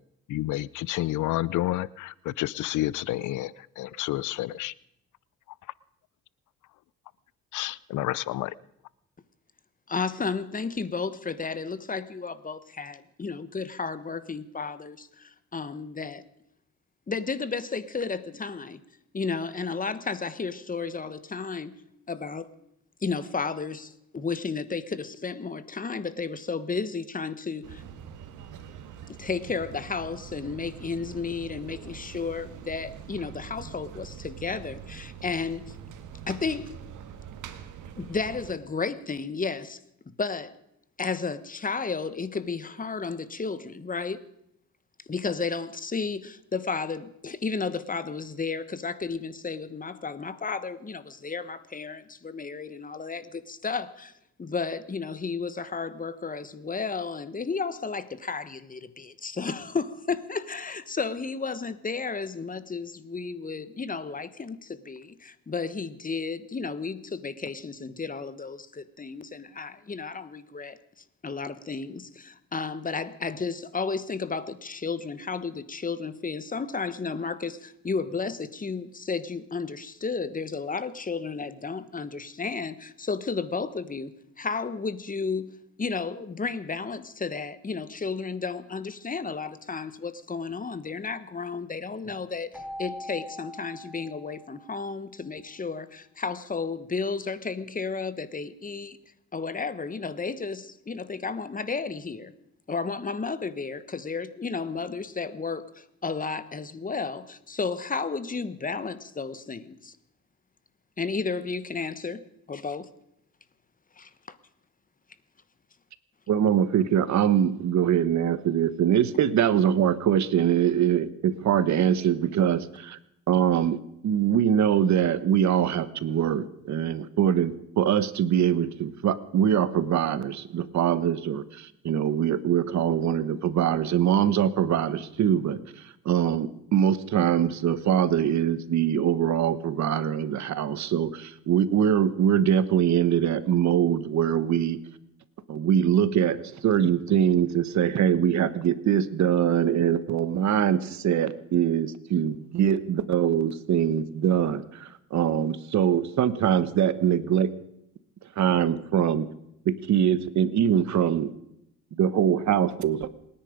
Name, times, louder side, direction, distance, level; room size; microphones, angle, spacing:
voice 1, 0.3-4.7 7.5-8.5, left 15 dB, 80° left, 0.6 m, -30 dB
voice 2, 9.9-16.2 17.1-18.8 19.1-21.7 22.1-22.5 23.0-27.8 29.1-35.7 36.3-36.7 38.0-39.8 40.2-40.6 41.0-44.2 45.1-54.1 54.4-85.5 85.8-99.0 99.3-102.3 102.7-110.0 111.0-112.9 114.0-114.4, left 4 dB, 25° left, 1.3 m, -33 dB
sound 1, 27.6-38.5, right 8 dB, 85° right, 1.7 m, -44 dB
Keyboard (musical), 92.5-95.1, left 1 dB, 5° right, 4.7 m, -42 dB
voice 3, 116.3-123.0 123.3-123.8 124.0-144.8 145.5-146.4 146.6-157.5 158.4-159.3 159.6-161.3 161.9-163.1, right 9 dB, 65° right, 1.2 m, -23 dB
27.5 x 10.0 x 5.2 m
cardioid pair, 90°, 30 cm